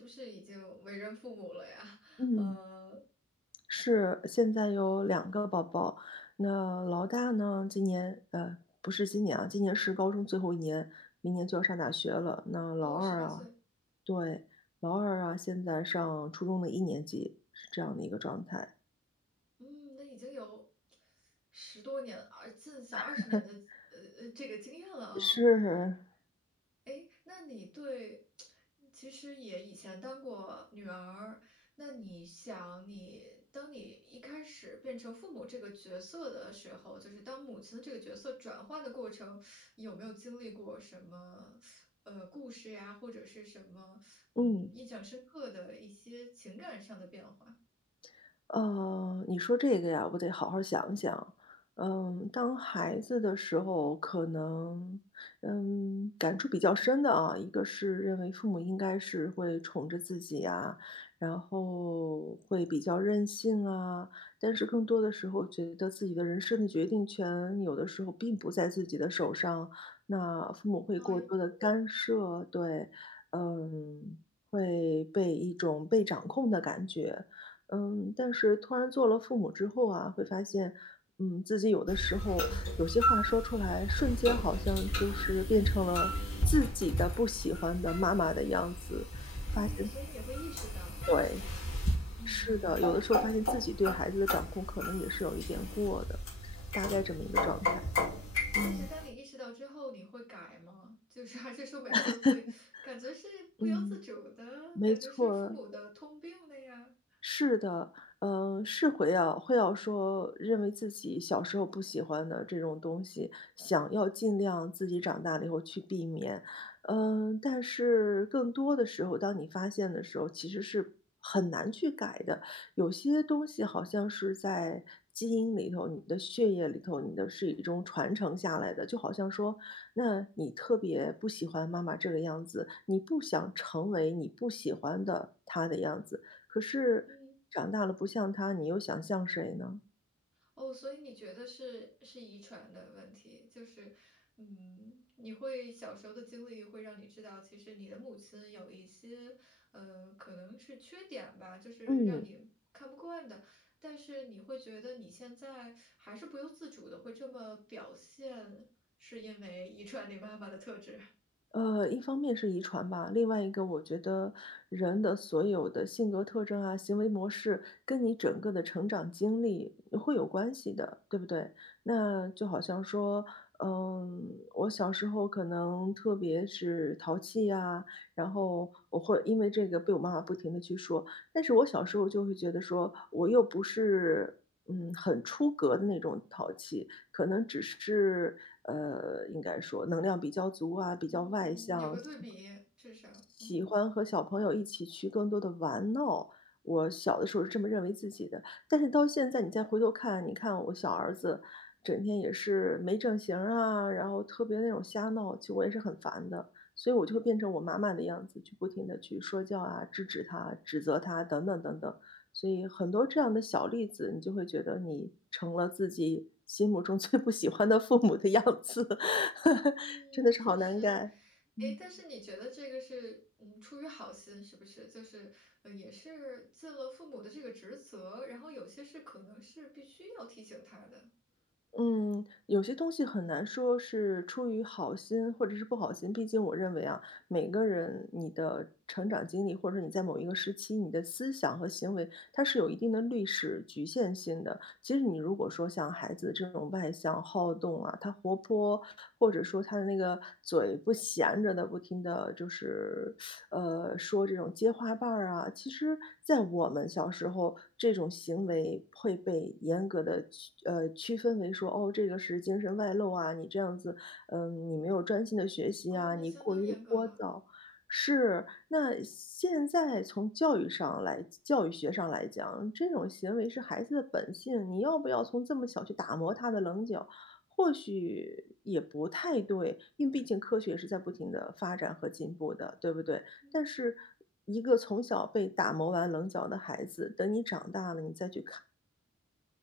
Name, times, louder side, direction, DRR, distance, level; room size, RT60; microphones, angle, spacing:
voice 1, 0.0-3.0 12.8-13.5 19.6-20.6 21.0-21.1 21.5-23.6 23.9-25.4 26.9-28.2 28.5-47.5 71.0-71.2 71.6-71.8 89.5-91.7 92.2-92.8 98.6-107.2 137.1-137.3 140.6-152.5 152.7-158.6 159.0-161.1 191.1-193.7 219.8-221.3 221.6-231.1 265.9-267.1 283.4-283.6, equal, 5° right, -6 dB, 4.6 m, -48 dB
voice 2, 2.2-2.6 3.7-8.6 8.8-13.4 14.1-14.4 14.8-17.3 17.5-18.7 22.9-23.4 25.1-26.0 44.4-44.7 48.5-74.2 74.5-86.1 86.5-89.3 89.6-89.9 91.1-91.4 92.3-96.0 96.4-97.8 98.5-98.9 101.9-102.3 103.6-104.0 104.8-105.6 107.2-120.8 121.2-137.0 137.5-139.8 151.9-152.2 161.5-184.3 184.7-192.0 193.4-196.4 196.6-208.3 208.6-216.2 216.5-221.1 221.6-221.8 231.7-278.4 278.7-284.1 284.5-288.6, left 2 dB, 25° left, 12 dB, 0.5 m, -33 dB
Tl light startup, 81.9-99.1, equal, 85° left, 2.3 m, -35 dB
7.1 x 6.9 x 3.2 m, 0.32 s
head